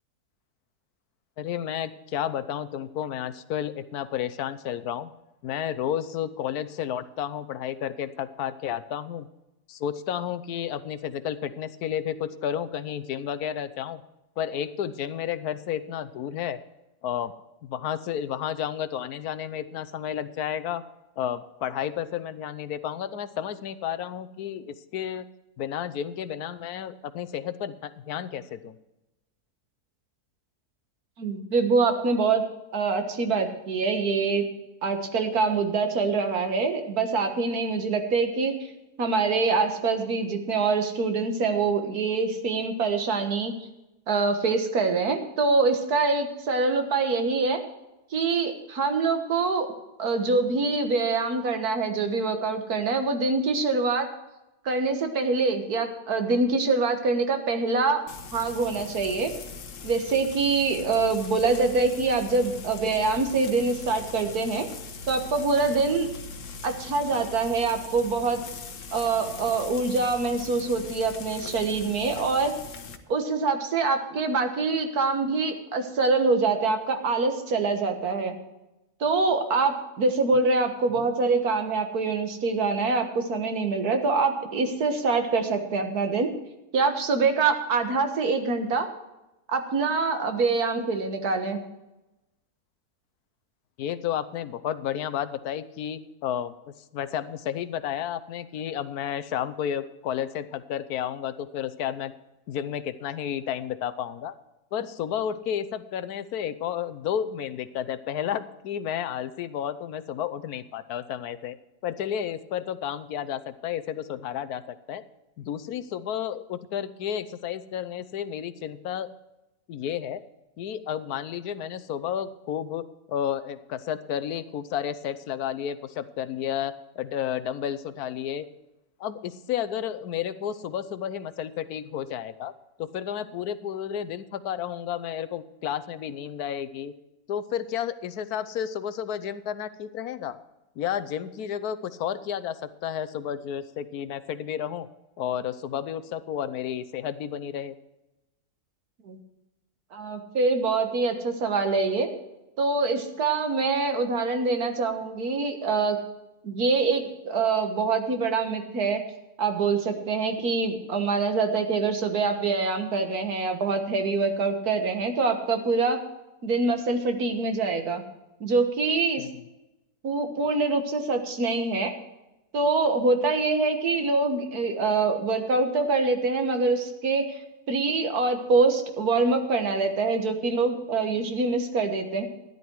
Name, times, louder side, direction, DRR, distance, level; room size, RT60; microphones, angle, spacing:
voice 1, 1.4-5.1 5.4-9.3 9.7-14.0 14.4-16.6 17.0-17.3 17.6-20.8 21.2-25.2 25.6-28.8 80.3-80.5 81.0-81.1 93.8-102.1 102.5-104.3 104.7-111.6 111.8-115.0 115.4-119.1 119.7-120.2 120.6-128.5 129.0-132.5 132.8-136.9 137.3-140.4 140.8-144.9 145.2-147.7 169.2-169.4, left 9 dB, 80° left, 14 dB, 1.3 m, -32 dB
voice 2, 31.2-32.4 32.7-34.4 34.8-38.5 39.0-43.5 44.1-47.6 48.1-49.7 50.0-54.1 54.7-58.0 58.3-59.3 59.8-64.7 65.1-66.1 66.6-68.4 68.9-72.5 73.1-78.4 79.0-86.3 86.7-88.9 89.5-91.6 149.1-149.2 149.9-152.1 152.6-156.0 156.4-159.0 159.4-166.0 166.4-168.0 168.4-169.3 170.0-171.9 172.5-177.4 177.7-182.2, right 4 dB, 80° right, 6 dB, 2.0 m, -25 dB
Frying (food), 58.1-73.0, left 4 dB, 60° left, 1.4 m, -41 dB
13.5 x 11.0 x 4.6 m, 0.96 s
omnidirectional pair, 1.6 m